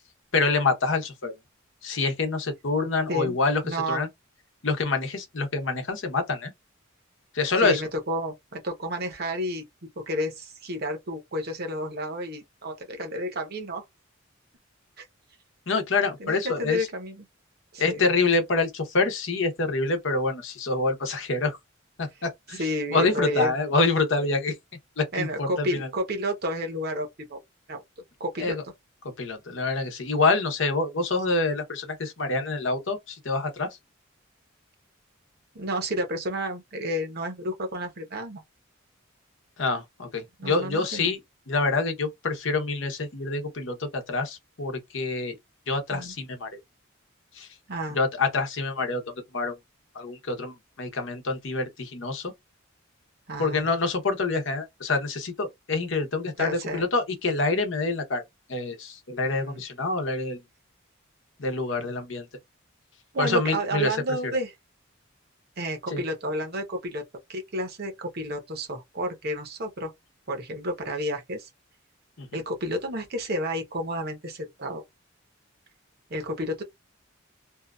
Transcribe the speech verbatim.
pero le matas al chofer. Si es que no se turnan o Sí, igual los que se no, turnan, los que manejes, los que manejan se matan, ¿eh? O sea, solo sí, me eso. tocó, me tocó manejar y tipo querés girar tu cuello hacia los dos lados y no, tenés que entender el camino, No, claro, por tenés que eso entender el es, camino. es Sí, terrible para el chofer, sí es terrible, pero bueno, si sos vos el pasajero, vos sí, disfrutás, re, ¿eh? Vos disfrutás el viaje, lo que bueno, importa al copi- final. copiloto es el lugar óptimo, en auto, Eh, co- copiloto. copiloto, la verdad que sí. Igual, no sé, vos, vos sos de las personas que se marean en el auto si te vas atrás. No, si la persona eh, no es brusca con la frenada, no, Ah, ok. Yo, yo normalmente no. sí, la verdad que yo prefiero mil veces ir de copiloto que atrás porque yo atrás Mm. sí me mareo. Ah, Yo at- atrás sí me mareo, tengo que tomar un- algún que otro medicamento antivertiginoso porque ah, no, no soporto el viaje, ¿eh? O sea, necesito, es increíble, tengo que estar de entonces, copiloto y que el aire me dé en la cara. Es el aire mm. acondicionado, el aire del, del lugar, del ambiente. Por eso Bueno, que- mil, ha- mil veces hablando prefiero. de eh, Sí. copiloto, hablando de copiloto, ¿qué clase de copiloto sos? Porque nosotros, por ejemplo, para viajes, el Ujú. copiloto no es que se va ahí cómodamente sentado. El copiloto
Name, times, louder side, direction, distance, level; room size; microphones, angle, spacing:
voice 1, 0.3-1.3 1.8-3.6 3.9-4.1 4.6-6.5 7.3-7.8 15.7-16.8 17.8-21.6 22.0-22.6 22.9-24.5 25.0-25.9 28.4-28.6 29.2-33.7 39.6-41.2 41.5-45.3 45.7-46.6 47.4-47.5 47.9-49.0 49.3-49.5 49.9-52.3 53.4-58.2 58.5-60.4 61.4-62.2 63.2-64.0 65.9-66.0 72.2-72.3, left 3 dB, 65° left, 0.8 m, -26 dB
voice 2, 3.1-3.4 3.6-4.0 7.6-9.6 10.0-13.8 15.0-15.1 16.2-17.2 17.7-18.1 22.5-23.5 25.1-27.4 27.7-27.8 28.2-28.6 35.5-38.4 40.4-41.1 45.9-46.1 47.7-48.0 53.3-53.7 56.4-56.8 59.2-59.6 63.1-64.5 65.6-67.0 67.3-69.9 70.3-71.5 72.3-74.8 76.1-76.6, equal, 50° right, 0.8 m, -31 dB
2.7 x 2.4 x 2.3 m
head